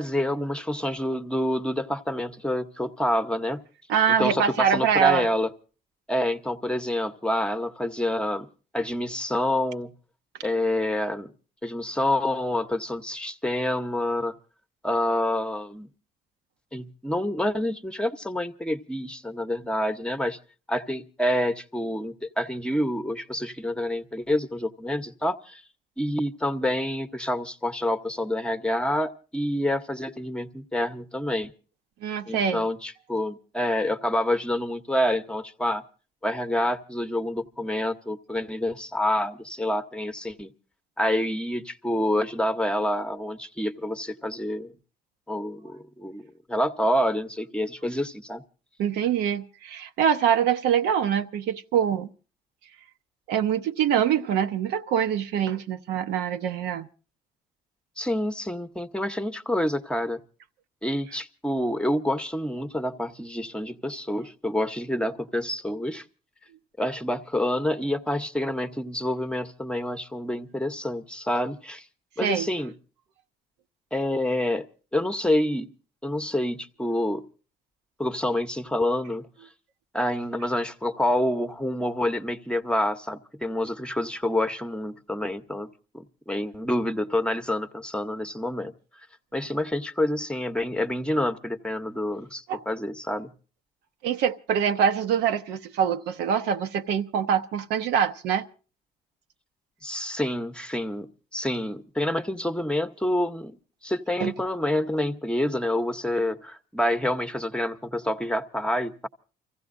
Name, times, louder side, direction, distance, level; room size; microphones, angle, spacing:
voice 1, 0.0-3.6 4.1-5.5 6.1-8.5 8.7-9.9 10.4-11.3 11.6-14.4 14.8-15.9 16.7-20.4 20.7-25.6 26.0-31.5 32.3-35.8 36.2-40.5 41.0-44.7 45.3-48.4 58.0-60.2 60.8-66.0 66.8-71.8 72.2-72.7 73.9-74.6 74.9-75.7 76.0-77.2 78.0-79.3 79.9-85.7 85.9-88.7 89.3-93.3 99.8-103.5 103.8-109.1, left 1 dB, 5° left, 0.9 m, -27 dB
voice 2, 3.9-5.3 32.0-32.6 48.8-52.1 53.3-56.9 72.2-72.5 92.5-92.6 94.0-98.5 104.2-104.3, right 8 dB, 80° right, 0.8 m, -24 dB
29.5 x 15.5 x 2.5 m
cardioid pair, 110°, 17 cm